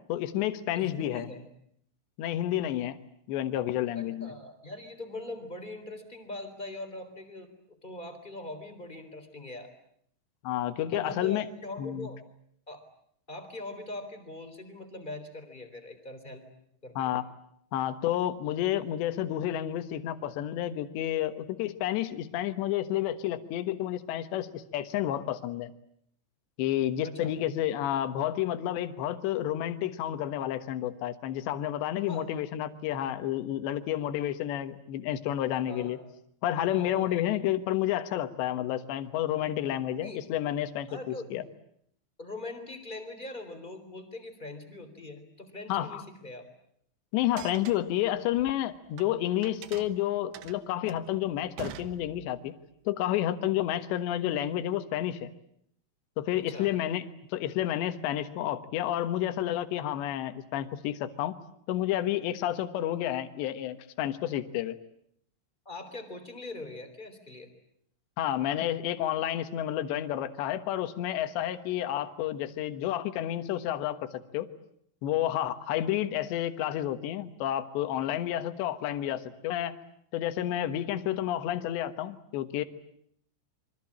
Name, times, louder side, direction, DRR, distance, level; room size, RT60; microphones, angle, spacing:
voice 1, 0.1-1.3 2.2-3.0 3.3-4.3 10.4-11.5 11.8-12.1 17.0-17.2 17.7-25.7 26.6-36.0 36.4-41.4 45.7-46.0 47.1-52.5 52.9-55.3 56.2-57.0 57.3-61.4 61.7-64.8 68.2-74.5 75.0-79.7 80.1-82.6, left 12 dB, 75° left, 10 dB, 3.5 m, -30 dB
voice 2, 0.7-1.5 3.9-9.7 10.9-12.2 12.7-12.9 13.3-16.4 16.8-17.1 27.0-27.4 32.1-32.3 35.6-36.1 36.6-37.2 40.0-40.2 40.9-41.3 42.2-46.5 56.3-56.7 65.6-67.5, left 2 dB, 10° left, 6 dB, 3.0 m, -42 dB
sound 1, 47.2-49.1 49.4-52.5, right 11 dB, 80° right, 3.5 m, -45 dB
27.0 x 24.5 x 8.7 m, 0.69 s
omnidirectional pair, 5.3 m